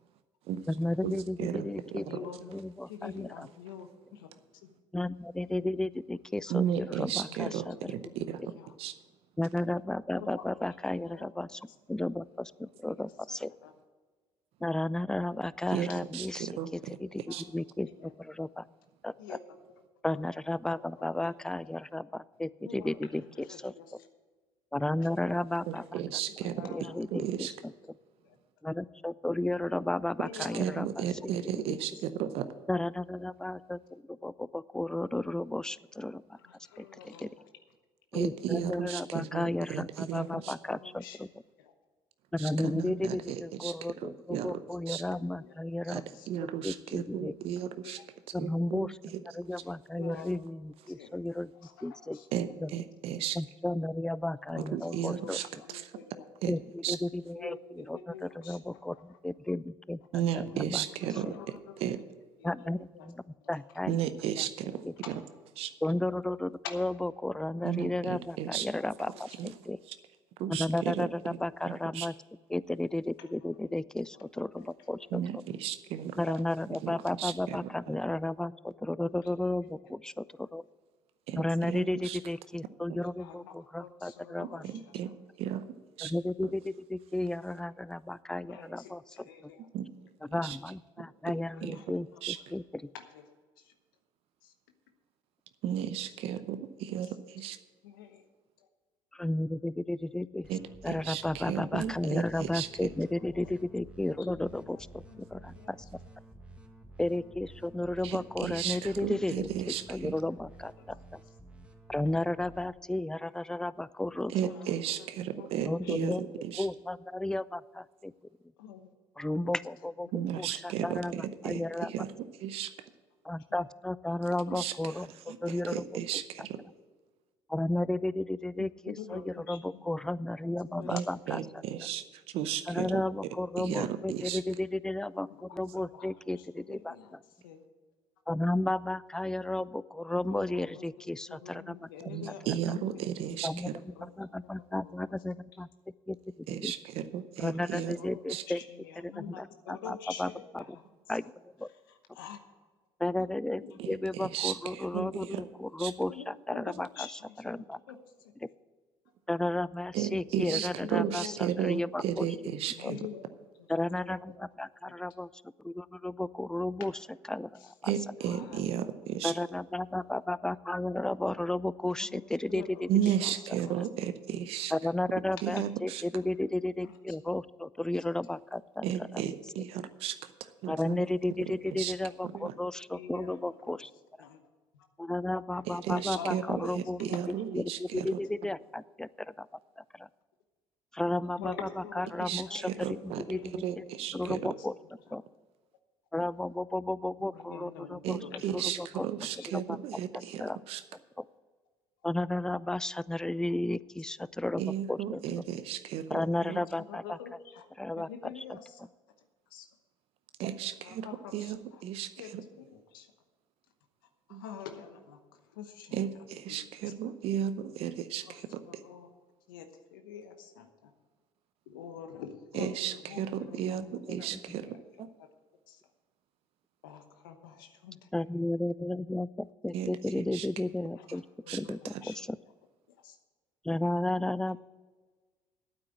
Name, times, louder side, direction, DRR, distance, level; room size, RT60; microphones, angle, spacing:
voice 1, 0.7-2.0 2.5-3.5 4.9-7.8 9.4-11.6 11.9-13.5 14.6-17.2 17.5-18.6 19.0-19.4 20.0-23.7 24.7-26.0 26.7-27.5 28.6-31.3 32.7-36.4 36.8-37.3 38.1-41.3 42.3-46.0 46.6-47.3 48.3-48.9 49.3-52.2 52.6-52.7 53.4-55.6 56.5-56.6 56.9-60.8 61.2-61.3 62.4-64.1 64.8-64.9 65.8-69.8 70.5-72.1 72.5-75.2 76.2-80.6 81.4-84.7 86.0-89.5 90.3-92.1 92.5-92.6 99.1-100.5 100.8-105.8 107.0-109.5 109.9-111.2 111.9-114.5 115.7-116.2 116.6-118.1 119.2-120.1 120.4-121.1 121.4-121.9 123.3-125.1 125.4-125.8 127.5-131.4 132.7-137.2 138.3-141.9 142.3-142.4 143.4-143.8 144.2-145.7 146.1-146.7 147.4-148.6 149.0-150.8 151.1-151.3 151.6-151.7 153.0-157.1 157.4-157.8 159.3-161.2 161.6-162.3 162.8-162.9 163.7-165.3 165.6-166.9 167.3-167.6 169.2-172.9 174.7-178.8 180.7-183.9 185.0-189.5 189.8-190.1 190.9-191.7 192.0-193.8 194.1-194.7 195.1-195.2 196.1-198.2 198.5-199.1 199.5-199.8 200.4-200.6 201.2-201.3 202.0-204.6 204.9-205.2 206.1-207.2 207.8-208.3 224.3-224.4 228.1-231.2 231.5-232.4 233.6-234.6, left 1 dB, 5° left, 19 dB, 0.4 m, -33 dB
voice 2, 1.4-2.2 6.5-8.4 8.8-8.9 15.7-17.4 25.7-26.7 27.1-27.5 30.3-32.5 38.1-40.5 42.4-45.0 45.9-48.0 48.4-49.2 52.3-53.4 54.6-55.9 56.4-56.5 56.8-57.0 60.1-62.0 63.9-65.2 65.6-65.7 67.6-68.7 69.3-69.5 69.9-70.0 70.4-71.4 71.7-72.1 75.1-76.2 76.8-77.7 81.3-82.2 84.6-85.6 86.0-86.1 89.7-90.0 90.4-90.6 91.6-91.8 92.2-92.4 95.6-97.6 100.5-102.7 108.0-110.1 114.3-116.7 120.1-122.7 124.5-126.6 130.9-133.0 133.6-134.4 142.1-143.8 146.5-147.9 148.3-148.4 153.8-155.5 155.8-155.9 159.9-163.0 167.8-169.3 172.9-174.7 175.4-176.0 178.8-181.1 181.7-181.9 182.3-182.5 185.6-188.2 192.2-193.3 193.6-194.6 198.0-200.8 204.6-206.6 210.4-212.4 214.3-214.4 215.9-218.6 222.5-225.1 229.7-229.9 230.2-230.5 231.5-231.6 231.8-232.0, right 10 dB, 65° right, 12 dB, 0.7 m, -34 dB
voice 3, 2.1-2.5 2.9-4.3 4.6-4.7 6.5-6.9 7.3-7.5 7.8-8.1 8.6-8.7 10.2-10.4 11.1-11.3 12.9-13.1 13.6-13.7 15.9-16.0 17.3-17.4 17.8-18.1 19.2-19.4 22.6-24.0 26.4-27.0 28.2-28.4 30.2-30.6 36.4-37.3 40.1-41.2 41.6-41.7 45.4-45.5 46.1-46.3 47.8-48.0 50.0-50.3 50.9-51.1 51.6-52.3 54.5-56.2 57.4-59.0 60.8-61.7 62.4-63.1 65.0-65.1 66.6-66.8 67.5-67.9 69.0-69.4 69.7-69.8 73.2-73.5 74.4-74.7 75.0-75.2 76.2-76.3 78.1-78.2 79.0-79.1 79.5-79.6 83.2-84.7 85.0-85.1 88.4-89.7 91.5-91.8 92.9-93.2 93.6-93.7 94.4-94.5 97.8-98.2 103.3-103.4 104.2-104.8 105.1-105.7 110.2-110.3 110.8-111.0 114.5-114.7 115.4-115.5 115.8-116.0 118.6-118.9 119.2-119.5 123.5-123.6 124.5-124.6 125.3-125.5 128.6-129.8 130.7-131.2 135.5-136.1 136.4-137.2 137.4-137.6 140.1-142.9 144.0-144.1 144.8-145.0 147.5-150.8 152.1-152.4 153.6-153.7 156.1-157.5 157.9-158.0 160.5-161.3 162.8-163.2 163.9-164.3 167.6-167.7 168.2-168.6 169.4-169.5 172.1-172.2 172.5-173.3 173.6-173.7 176.8-177.0 180.7-180.8 181.6-181.7 182.9-183.8 184.2-184.4 185.5-185.6 186.1-186.6 187.1-187.2 191.4-192.2 192.5-193.5 194.1-194.7 197.3-198.5 199.1-199.5 202.9-203.0 206.5-207.6 208.0-208.8 209.5-209.7 210.8-211.5 212.2-212.3 212.6-213.1 214.3-215.2 215.5-216.0 216.5-216.6 218.6-219.1 219.5-220.9 221.7-224.3 225.7-225.8 226.8-228.0 230.9-232.2 233.0-233.2, left 8 dB, 85° left, 7 dB, 1.0 m, -46 dB
sound 1, 100.4-112.6, right 1 dB, 10° right, 1.7 m, -52 dB
9.0 x 8.5 x 8.3 m, 1.4 s
hypercardioid pair, 65°, 11 cm